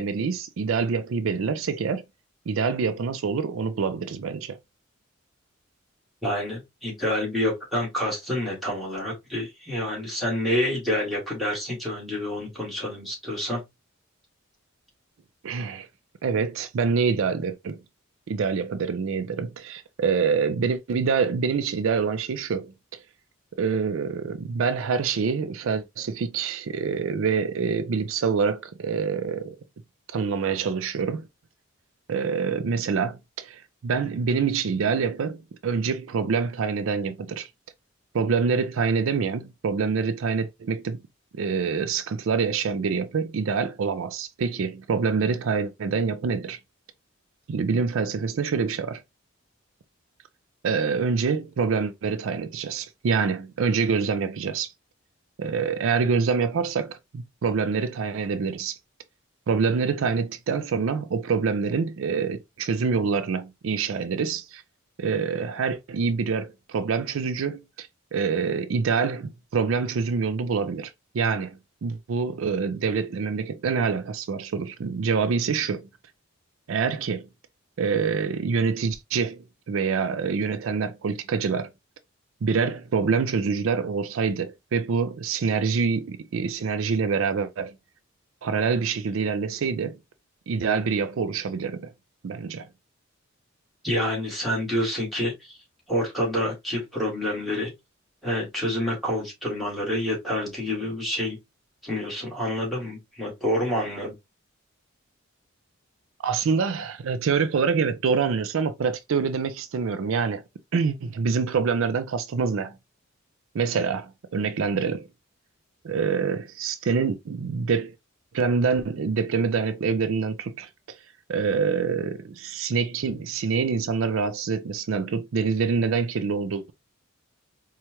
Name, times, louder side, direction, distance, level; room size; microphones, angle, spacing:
voice 1, 0.0-2.0 2.5-4.6 15.4-15.9 16.2-17.8 18.3-23.0 23.6-29.6 30.1-31.3 32.1-37.5 38.1-41.0 41.3-46.6 47.5-49.0 50.6-54.7 55.4-58.8 59.5-64.6 65.0-75.9 76.7-77.3 77.8-81.7 82.4-87.7 88.4-90.0 90.5-91.9 92.2-92.7 106.2-110.4 110.7-112.8 113.5-115.1 115.8-117.9 118.3-121.0 121.3-126.7, right 5 dB, 65° right, 0.4 m, -26 dB
voice 2, 6.2-13.6 93.8-95.6 95.9-97.7 98.2-101.4 101.8-104.1, left 1 dB, ahead, 1.8 m, -28 dB
4.3 x 2.4 x 2.9 m
head